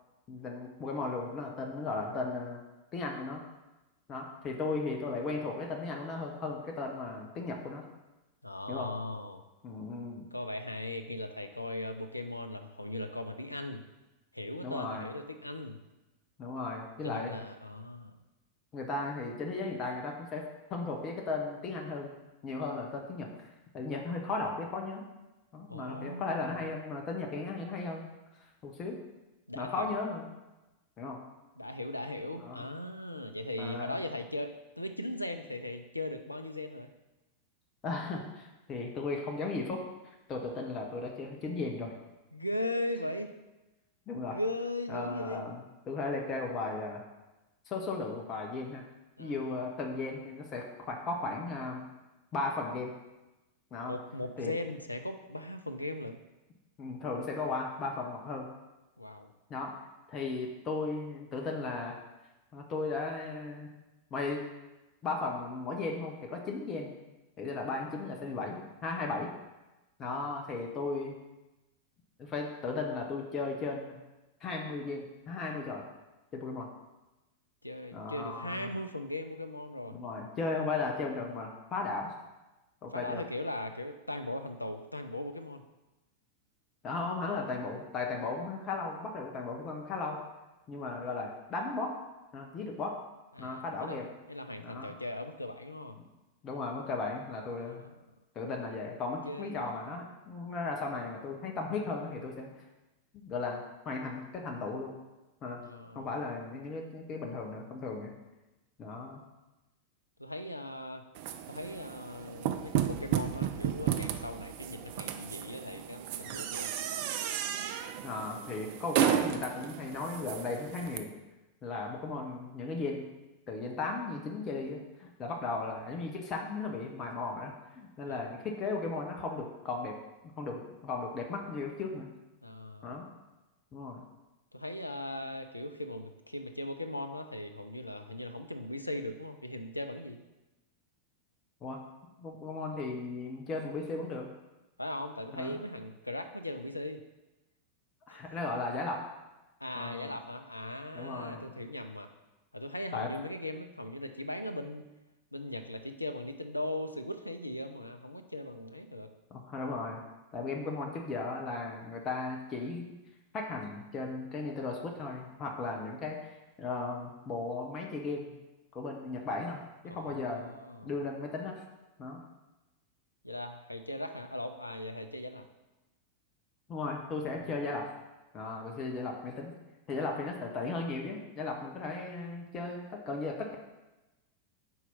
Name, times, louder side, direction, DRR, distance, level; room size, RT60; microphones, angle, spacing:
voice 1, 0.3-2.6 2.9-3.4 4.1-7.8 8.7-8.9 9.6-10.3 14.6-15.0 16.4-17.3 18.7-20.4 20.7-22.1 22.4-23.5 23.7-25.1 25.5-28.0 28.4-29.0 29.5-30.3 31.0-31.2 32.4-32.7 33.6-34.0 37.8-42.0 44.1-44.4 44.9-47.0 47.7-48.8 49.2-51.9 52.3-52.9 53.7-54.0 54.4-54.5 56.8-58.5 59.5-59.7 60.1-62.0 62.5-63.7 64.1-64.4 65.0-66.9 67.4-69.3 70.0-71.2 72.2-74.0 74.4-75.8 76.3-76.7 77.9-78.7 79.9-82.1 82.8-83.2 86.8-90.2 90.7-91.9 92.3-92.9 93.4-94.1 94.6-95.0 96.4-97.8 98.3-102.5 103.1-104.9 105.4-105.6 105.9-108.1 108.8-109.2 118.0-121.1 121.6-123.1 123.5-129.9 130.4-132.1 132.8-133.1 133.7-134.0 141.6-141.8 142.2-144.3 145.3-145.6 148.1-149.0 149.7-150.1 150.9-151.4 152.9-153.1 159.3-160.0 160.3-162.9 163.3-166.2 166.6-168.3 168.7-170.5 170.8-171.6 172.0-172.2 176.7-177.9 178.3-179.5 179.9-183.6, left 3 dB, 30° left, 1 dB, 0.8 m, -36 dB
voice 2, 8.4-9.4 10.3-13.8 14.3-15.8 17.0-18.2 25.7-26.6 29.5-29.9 31.6-36.9 42.3-43.3 44.3-45.5 49.2-49.6 53.9-56.2 59.0-59.3 70.0-70.3 77.6-80.0 82.9-85.6 93.4-94.0 94.3-96.0 97.6-97.8 99.2-99.6 105.6-106.1 110.2-111.0 111.5-116.7 128.1-128.3 132.4-133.0 134.5-140.2 144.8-147.0 148.1-148.2 149.6-152.1 152.5-154.9 155.3-159.1 169.9-170.9 173.2-175.4 177.4-177.5, left 1 dB, 85° left, 7 dB, 0.4 m, -38 dB
sound 1, 111.2-121.0, right 9 dB, 50° right, 0.4 m, -33 dB
4.6 x 4.3 x 5.4 m, 1.0 s
figure-of-eight pair, 90°, 0 cm